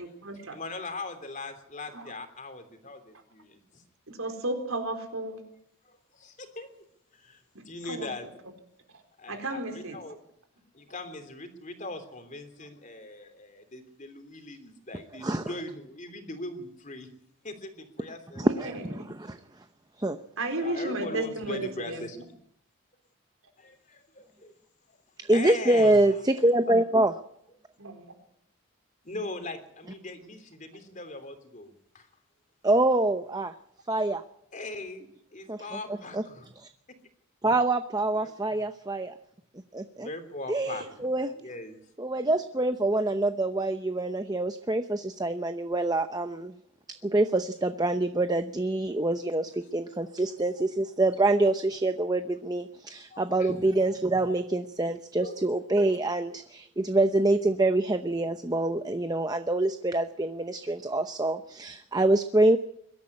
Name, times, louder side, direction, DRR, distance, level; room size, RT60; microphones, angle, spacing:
voice 1, 0.0-0.6 1.9-2.1 4.1-5.4 7.8-8.1 9.3-10.0 18.4-18.8 20.4-22.1 27.8-28.1, right 2 dB, 70° right, 5 dB, 4.3 m, -33 dB
voice 2, 0.5-3.8 5.8-6.9 7.1-8.3 9.2-10.2 10.7-17.1 17.4-18.5 20.6-22.3 23.6-24.5 25.3-26.0 29.0-32.1 34.5-36.5 38.1-38.3 40.0-40.9 41.3-41.9 53.1-53.9 54.3-54.4 55.2-55.4 55.8-56.0, left 2 dB, 35° left, 8 dB, 3.2 m, -40 dB
voice 3, 18.4-19.4 20.0-20.2 25.2-27.1 32.6-33.5 33.9-34.2 35.5-35.6 36.1-36.2 36.6-36.7 37.4-39.1 39.7-40.1 40.5-41.3 42.0-46.5 47.0-62.6, right 2 dB, 15° right, 9 dB, 0.7 m, -26 dB
22.5 x 13.0 x 9.7 m, 0.71 s
head